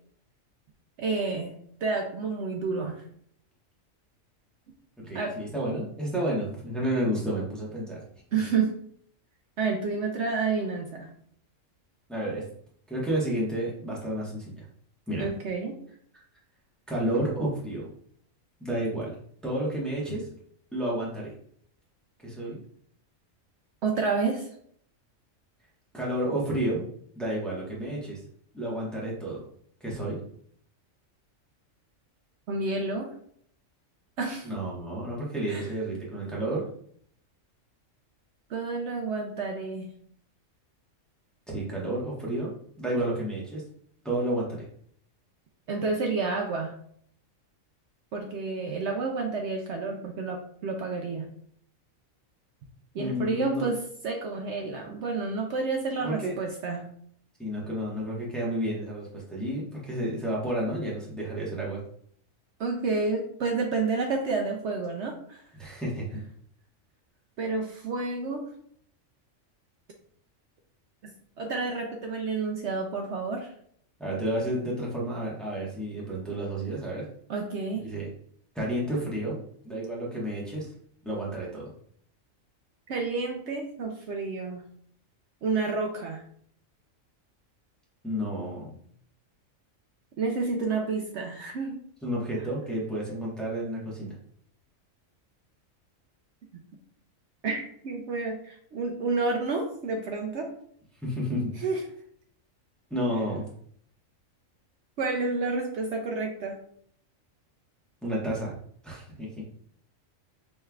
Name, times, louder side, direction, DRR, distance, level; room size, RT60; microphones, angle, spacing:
voice 1, 1.0-3.0 5.1-5.3 8.3-8.7 9.6-11.1 15.2-15.7 23.8-24.5 32.5-33.1 34.2-34.5 35.5-35.7 38.5-39.9 45.7-46.7 48.1-51.3 52.9-56.8 62.6-65.4 67.4-68.5 71.4-73.5 77.3-77.9 82.9-84.6 85.4-86.2 90.2-91.8 97.4-100.5 101.6-101.8 105.0-106.6, right 4 dB, 65° right, 2 dB, 0.8 m, -30 dB
voice 2, 5.0-8.0 12.1-12.5 12.9-14.7 15.1-15.3 16.9-17.9 18.6-19.2 19.4-20.3 20.7-21.3 22.2-22.6 25.9-26.8 27.1-28.2 28.5-29.4 29.8-30.2 34.4-36.7 41.5-42.5 42.8-43.6 44.0-44.7 53.0-53.7 56.0-56.3 57.4-61.8 65.6-66.2 74.0-77.1 77.7-78.1 78.5-79.4 79.6-80.7 81.0-81.7 88.0-88.7 92.0-94.2 101.0-101.6 102.9-103.4 108.0-108.5 108.8-109.4, right 1 dB, ahead, -5 dB, 1.1 m, -31 dB
5.5 x 3.2 x 2.3 m, 0.63 s
omnidirectional pair, 1.4 m